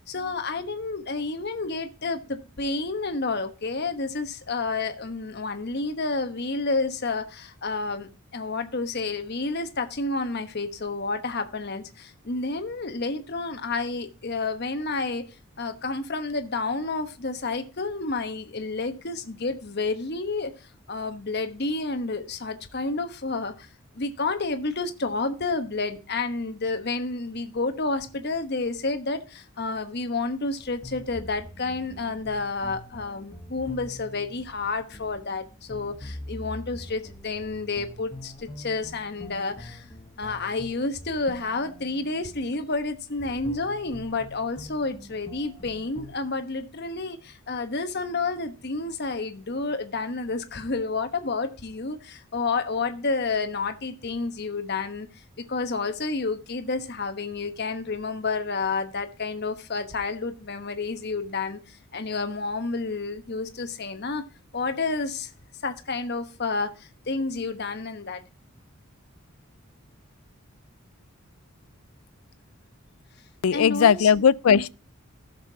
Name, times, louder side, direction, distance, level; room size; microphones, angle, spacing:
voice 1, 0.1-15.3 15.6-20.5 20.9-23.7 23.9-39.9 40.2-55.1 55.5-64.2 64.5-65.3 65.6-68.2 73.5-74.1 74.5-74.6, left 3 dB, 50° left, 1.1 m, -30 dB
sound 1, 30.6-46.1, left 1 dB, 20° left, 1.0 m, -44 dB
voice 2, 73.4-74.7, left 7 dB, 75° left, 0.4 m, -18 dB
15.5 x 6.7 x 2.8 m
head